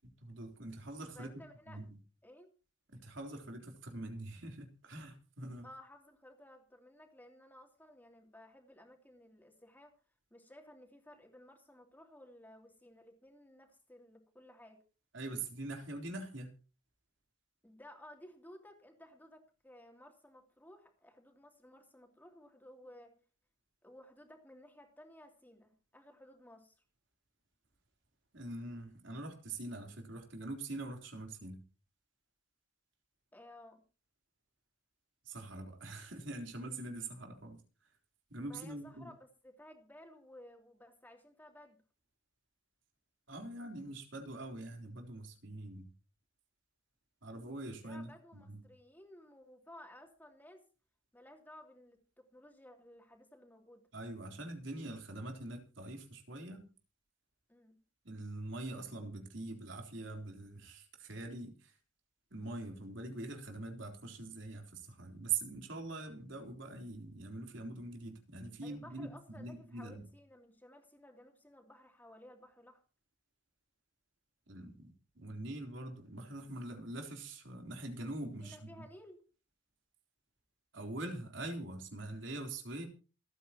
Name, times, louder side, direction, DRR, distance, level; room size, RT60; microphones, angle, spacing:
voice 1, 0.2-1.3 1.7-1.9 2.9-5.7 15.1-16.5 28.3-31.6 35.3-37.6 38.3-39.1 43.3-45.9 47.2-48.6 53.9-56.6 58.0-61.7 62.3-70.1 74.5-78.8 80.7-82.9, right 2 dB, 80° right, 3 dB, 3.6 m, -43 dB
voice 2, 1.1-1.8 2.2-2.5 5.6-10.0 10.3-14.8 17.6-23.2 23.8-26.8 33.3-33.8 38.4-41.8 47.8-50.6 51.1-53.8 57.5-57.8 68.6-72.8 78.4-79.2, left 1 dB, 10° left, 2 dB, 2.9 m, -56 dB
27.5 x 9.2 x 3.0 m, 0.34 s
head